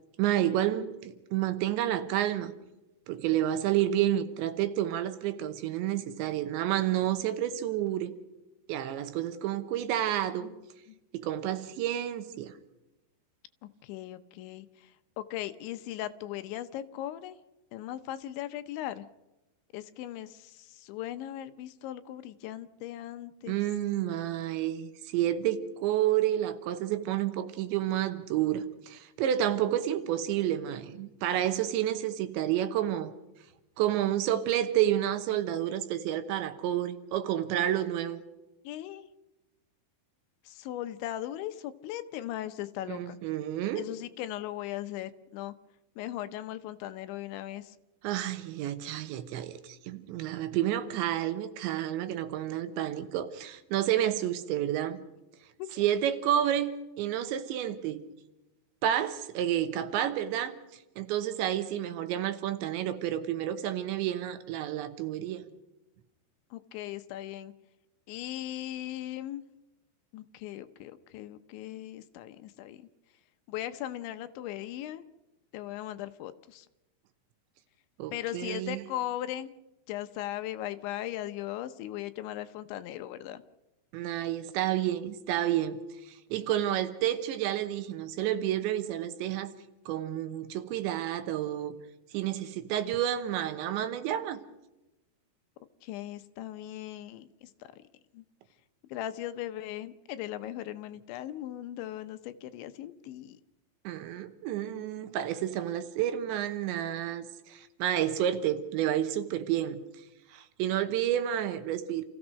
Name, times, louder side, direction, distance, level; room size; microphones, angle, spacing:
voice 1, 0.2-2.5 3.1-8.1 8.7-10.5 11.1-12.6 23.5-33.1 33.8-38.2 42.9-43.9 48.0-55.0 55.8-56.7 57.0-58.0 58.8-60.6 61.0-65.4 78.0-78.8 83.9-89.5 89.9-91.8 92.1-94.4 103.8-109.8 110.3-112.0, right 11 dB, 75° right, 3.3 m, -30 dB
voice 2, 13.6-17.4 17.7-19.1 19.7-23.6 38.6-39.1 40.5-43.2 43.8-45.5 46.0-47.8 55.6-55.7 66.5-67.5 68.1-69.4 70.1-72.8 73.5-75.0 75.5-76.7 78.1-79.5 79.9-83.4 95.8-97.8 98.1-98.2 98.9-103.4, left 13 dB, 80° left, 3.1 m, -38 dB
29.0 x 15.5 x 6.3 m
omnidirectional pair, 5.5 m